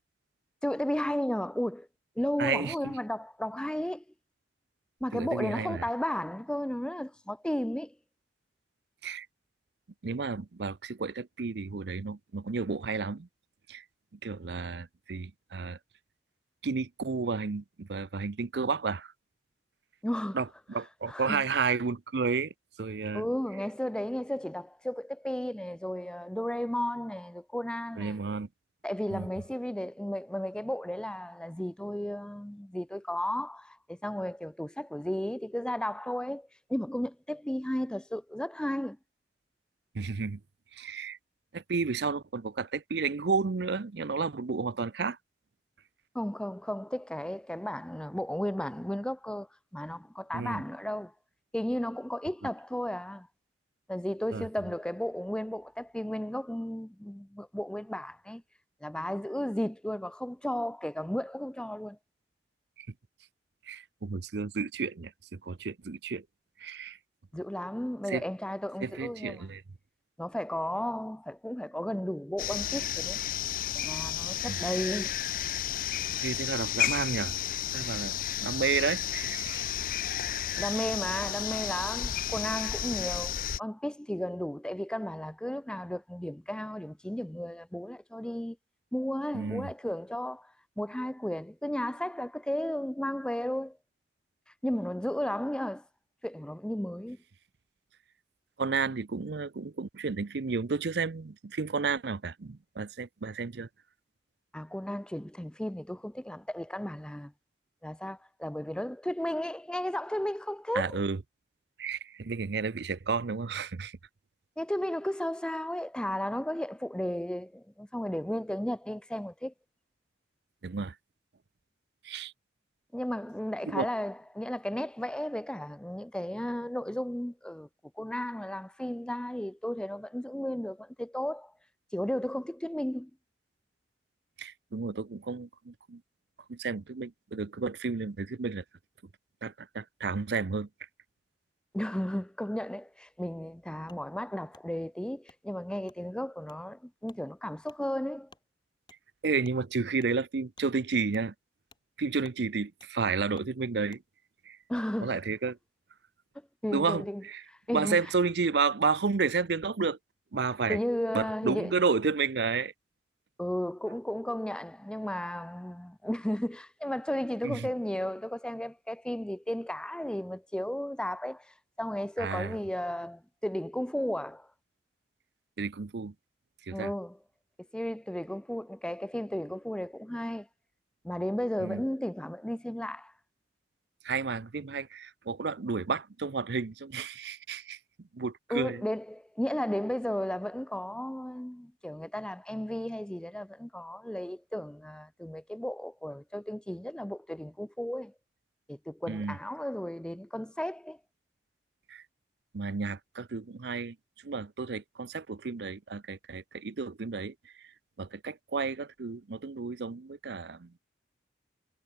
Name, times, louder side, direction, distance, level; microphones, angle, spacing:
voice 1, 0.6-1.9 2.2-4.0 5.0-7.9 20.0-20.4 21.1-21.4 23.1-28.1 28.8-39.0 46.1-49.5 49.7-51.1 51.5-53.3 53.9-58.4 58.8-62.0 67.3-69.4 70.2-73.2 73.7-75.2 80.6-88.6 88.9-93.8 94.6-95.8 96.2-97.2 104.5-107.3 107.8-111.0 114.6-119.5 122.9-127.7 128.0-131.5 131.9-133.1 141.7-148.3 154.7-155.2 156.6-157.2 157.5-158.0 160.7-161.7 163.4-174.5 176.7-177.2 177.7-180.5 181.0-183.1 188.5-198.1 198.7-201.0, left 1 dB, 5° left, 0.4 m, -34 dB
voice 2, 2.4-2.9 5.1-5.8 9.0-9.3 10.0-13.3 13.7-13.8 14.1-15.8 16.6-19.1 20.3-22.5 22.8-23.3 28.0-28.5 29.1-29.3 39.9-40.4 40.7-41.2 41.5-45.2 50.3-50.6 54.3-54.4 62.8-62.9 63.7-66.3 66.6-67.0 68.1-68.2 68.8-69.6 74.5-74.6 76.2-77.3 77.7-79.7 89.3-89.7 98.6-103.7 110.7-111.2 111.8-114.0 120.6-121.0 122.0-122.3 123.7-123.9 134.4-136.0 136.5-138.6 139.4-140.7 149.2-151.3 152.0-154.0 154.4-154.6 155.0-155.6 156.7-157.4 157.7-160.0 160.3-160.8 161.1-162.7 167.4-167.7 172.2-172.6 175.6-176.1 176.6-176.9 181.6-181.8 184.0-187.8 188.1-188.8 199.1-199.4 201.9-202.0 202.5-204.0 204.2-207.7 208.0-210.8, right 4 dB, 65° right, 0.6 m, -32 dB
sound 1, 72.4-83.6, left 10 dB, 50° left, 0.7 m, -32 dB
Wood, 143.9-144.0 144.5-144.7 145.3-145.4 145.9-146.0 146.5-146.6 147.0-147.2 147.6-147.8 148.3-148.5 148.9-149.0 149.4-149.6 150.0-150.1 150.5-150.7 151.1-151.3 151.7-151.9 152.2-152.4 152.8-152.9 153.3-153.5 153.9-154.0, left 3 dB, 25° left, 3.9 m, -57 dB
head